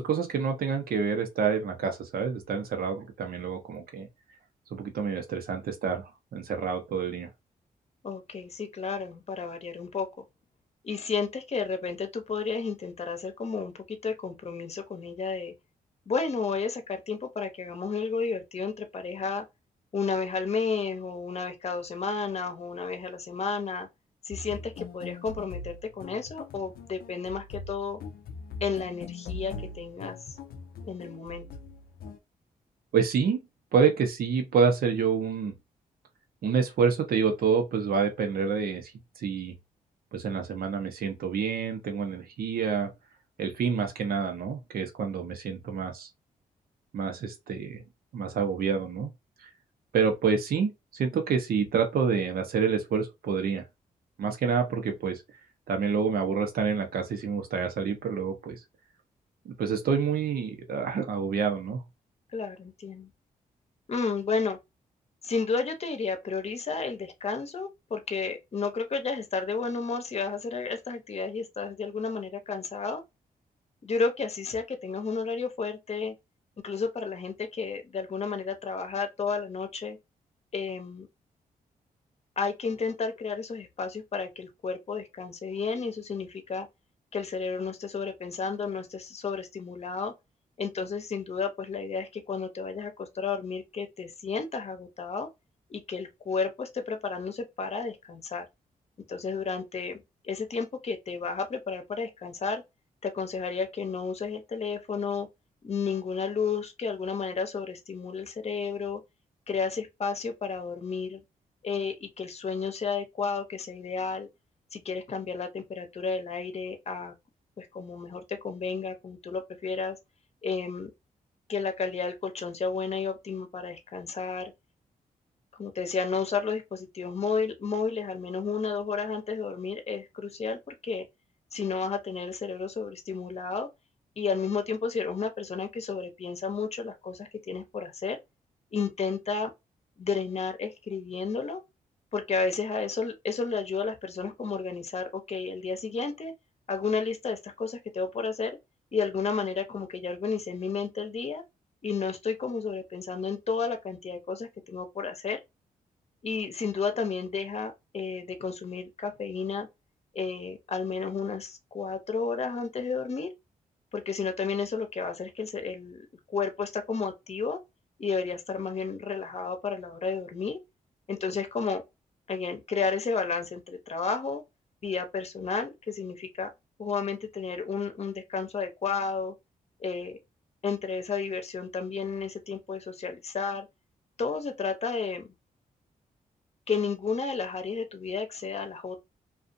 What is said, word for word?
Cosas que no tengan que ver estar en la casa, ¿sabes? Estar encerrado, porque también luego como que es un poquito medio estresante estar encerrado todo el día. Ok, sí, claro, para variar un poco. ¿Y sientes que de repente tú podrías intentar hacer como un poquito de compromiso con ella de, bueno, voy a sacar tiempo para que hagamos algo divertido entre pareja una vez al mes o una vez cada dos semanas o una vez a la semana? ¿Si sientes que podrías comprometerte con eso o depende más que todo en la energía que tengas en el momento? Pues sí, puede que sí pueda hacer yo un, un esfuerzo, te digo, todo pues va a depender de si, si pues en la semana me siento bien, tengo energía, el fin más que nada, ¿no? Que es cuando me siento más, más, este, más agobiado, ¿no? Pero pues sí, siento que si trato de, de hacer el esfuerzo podría. Más que nada porque pues también luego me aburro estar en la casa y sí me gustaría salir, pero luego pues, pues estoy muy ah, agobiado, ¿no? Claro, entiendo. Mm, bueno, sin duda yo te diría, prioriza el descanso porque no creo que vayas a estar de buen humor si vas a hacer estas actividades y estás de alguna manera cansado. Yo creo que así sea que tengas un horario fuerte, incluso para la gente que de alguna manera trabaja toda la noche, em, hay que intentar crear esos espacios para que el cuerpo descanse bien y eso significa que el cerebro no esté sobrepensando, no esté sobreestimulado. Entonces, sin duda, pues la idea es que cuando te vayas a acostar a dormir, que te sientas agotado y que el cuerpo esté preparándose para descansar. Entonces, durante ese tiempo que te vas a preparar para descansar, te aconsejaría que no uses el teléfono, ninguna luz que de alguna manera sobreestimule el cerebro, creas espacio para dormir eh, y que el sueño sea adecuado, que sea ideal. Si quieres cambiar la temperatura del aire a, pues como mejor te convenga, como tú lo prefieras, em, que la calidad del colchón sea buena y óptima para descansar. Como te decía, no usar los dispositivos móvil- móviles al menos una o dos horas antes de dormir es crucial porque si no vas a tener el cerebro sobreestimulado y al mismo tiempo si eres una persona que sobrepiensa mucho las cosas que tienes por hacer, intenta drenar escribiéndolo porque a veces a eso, eso le ayuda a las personas como organizar, ok, el día siguiente hago una lista de estas cosas que tengo por hacer y de alguna manera como que ya organicé en mi mente el día y no estoy como sobrepensando en toda la cantidad de cosas que tengo por hacer. Y sin duda también deja eh, de consumir cafeína eh, al menos unas cuatro horas antes de dormir, porque si no también eso lo que va a hacer es que el, ce- el cuerpo está como activo y debería estar más bien relajado para la hora de dormir. Entonces como, again, crear ese balance entre trabajo, vida personal, que significa obviamente tener un, un descanso adecuado, eh, entre esa diversión también en ese tiempo de socializar. Todo se trata de que ninguna de las áreas de tu vida exceda a las otras.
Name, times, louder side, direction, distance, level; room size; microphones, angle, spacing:
voice 1, 0.0-4.1 4.7-7.3 32.9-33.4 33.7-35.5 36.4-38.9 39.2-39.5 40.1-42.9 43.4-46.1 46.9-47.8 48.1-49.1 49.9-53.6 54.2-55.2 55.7-58.6 59.4-61.8, right 6 dB, 75° right, 0.8 m, -28 dB
voice 2, 8.0-10.1 10.8-15.5 16.1-19.4 19.9-23.9 24.2-28.0 28.6-30.4 30.9-31.5 62.3-63.1 63.9-64.6 65.2-73.0 73.8-76.1 76.6-80.0 80.5-81.1 82.4-86.7 87.1-90.1 90.6-95.3 95.7-98.5 99.1-102.6 103.0-105.3 105.6-109.0 109.5-111.2 111.6-114.3 114.7-117.1 117.6-120.0 120.4-120.9 121.5-124.5 125.6-131.1 131.5-133.7 134.2-138.2 138.7-139.5 140.0-141.6 142.1-146.3 146.7-148.6 148.9-151.4 151.8-155.4 156.2-159.7 160.1-163.3 163.9-166.1 166.3-167.6 168.0-170.6 171.1-171.8 172.3-174.4 174.8-176.5 176.8-179.3 179.8-180.2 180.6-183.7 184.2-185.3 186.7-189.0, left 5 dB, 45° left, 0.7 m, -32 dB
sound 1, 24.3-32.2, left 4 dB, 75° left, 0.5 m, -41 dB
2.5 x 2.4 x 2.6 m
cardioid pair, 75°, 15 cm